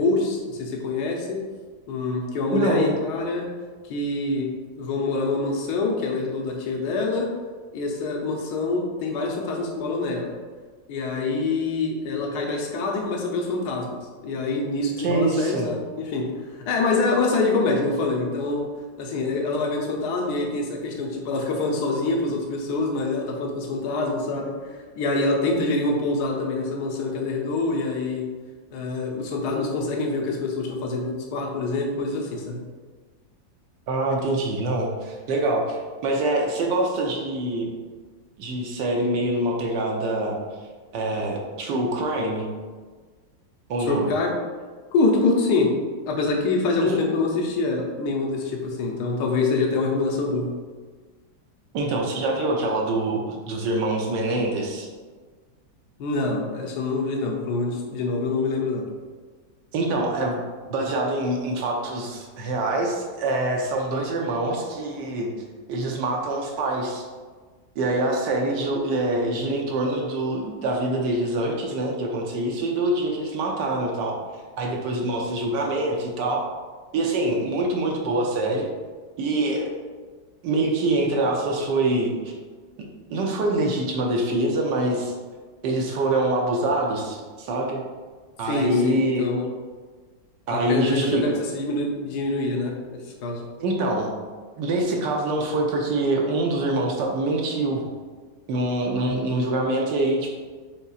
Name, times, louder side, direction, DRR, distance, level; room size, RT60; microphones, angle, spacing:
voice 1, 0.0-1.4 1.9-3.5 3.8-4.5 4.8-7.3 7.7-10.3 10.9-15.8 16.1-18.6 19.0-28.2 28.7-32.6 43.8-44.3 44.9-45.7 46.1-50.6 56.0-58.9 88.4-89.5 90.5-93.4, left 3 dB, 65° left, 0 dB, 1.2 m, -25 dB
voice 2, 2.5-2.9 15.0-15.7 33.9-37.7 38.4-40.4 40.9-42.5 43.7-44.1 46.8-47.0 51.7-54.9 59.7-60.4 60.7-65.3 65.7-67.1 67.8-74.1 74.6-76.4 76.9-78.7 79.2-79.7 80.4-82.3 82.8-85.1 85.6-87.8 88.4-89.3 90.5-91.2 93.6-94.1 94.6-97.8 98.5-100.3, right 2 dB, 75° right, 0 dB, 1.3 m, -25 dB
5.4 x 3.9 x 2.4 m, 1.4 s
omnidirectional pair, 2.0 m